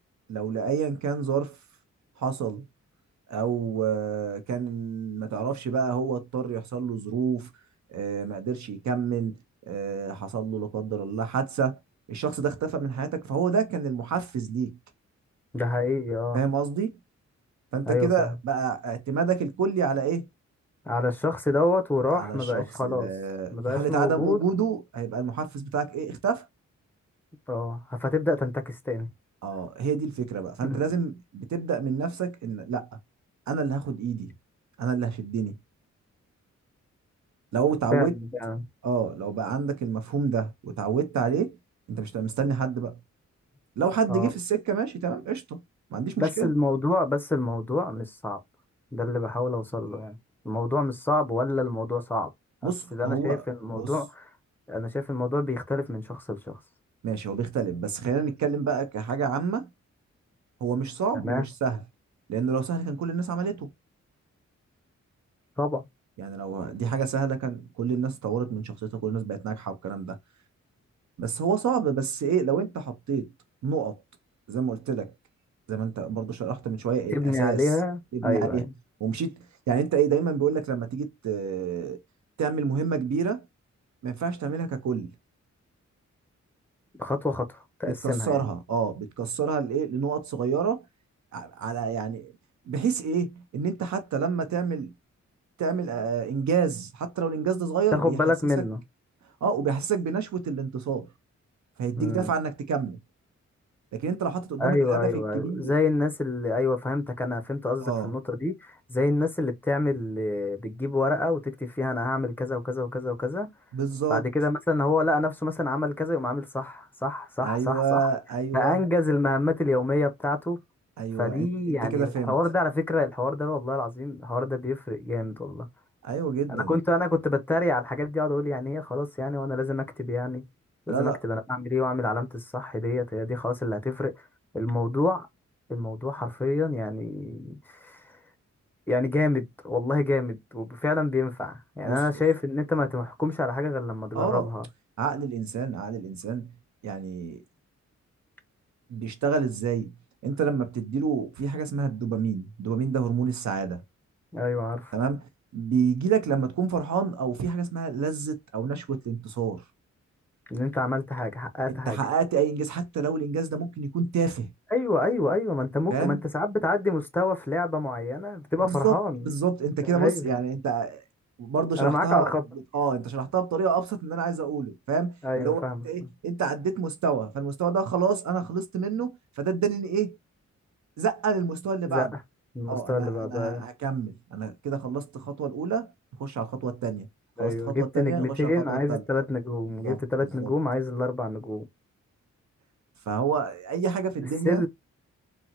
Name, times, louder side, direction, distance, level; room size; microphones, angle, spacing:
voice 1, 0.3-1.6 2.2-2.6 3.3-7.5 7.9-9.3 9.7-11.8 12.1-14.8 16.3-16.9 17.7-20.3 22.1-26.5 29.4-32.9 33.5-34.3 34.8-35.6 37.5-38.1 38.8-41.6 41.9-43.0 43.8-45.6 45.9-46.5 52.6-53.4 53.7-53.9 57.0-59.7 60.6-61.8 62.3-63.7 66.2-70.2 71.2-73.3 73.6-74.0 74.5-75.1 75.7-77.6 78.1-78.6 79.0-79.4 79.7-82.0 82.4-83.4 84.0-85.1 88.0-90.8 91.3-92.3 92.7-94.9 95.6-98.2 98.6-98.7 99.4-101.1 101.8-103.0 103.9-105.0 105.3-105.7 107.8-108.1 113.7-114.2 117.4-118.8 121.0-122.3 126.0-126.8 130.9-131.2 141.8-142.0 144.1-144.5 145.0-146.5 146.8-147.4 148.9-149.9 150.2-153.8 154.9-159.6 161.9-164.5 165.9-166.2 168.7-169.0 169.2-171.0 171.4-172.3 172.7-180.2 181.0-182.1 182.7-185.9 186.2-187.1 187.4-189.0 189.8-190.0 190.4-190.5 193.1-194.6, right 6 dB, 70° right, 0.6 m, -28 dB
voice 2, 15.5-16.4 17.9-18.3 20.9-23.1 23.5-24.4 27.5-29.1 30.6-30.8 37.9-38.6 44.1-44.3 46.1-48.4 48.9-50.2 50.4-52.3 52.6-54.3 54.7-56.6 61.2-61.4 65.6-65.8 77.1-78.7 87.0-88.4 97.9-98.8 102.0-102.3 104.6-113.5 114.1-118.1 118.5-120.6 121.2-125.7 126.5-130.4 130.9-134.1 134.5-135.3 135.7-138.0 138.9-144.6 154.3-154.9 160.5-162.0 164.7-169.3 169.8-170.2 171.8-172.4 175.2-175.8 181.9-182.1 182.5-183.7 187.4-191.6 194.4-194.7, left 2 dB, 5° left, 0.6 m, -27 dB
3.7 x 2.0 x 2.8 m
cardioid pair, 90°, 29 cm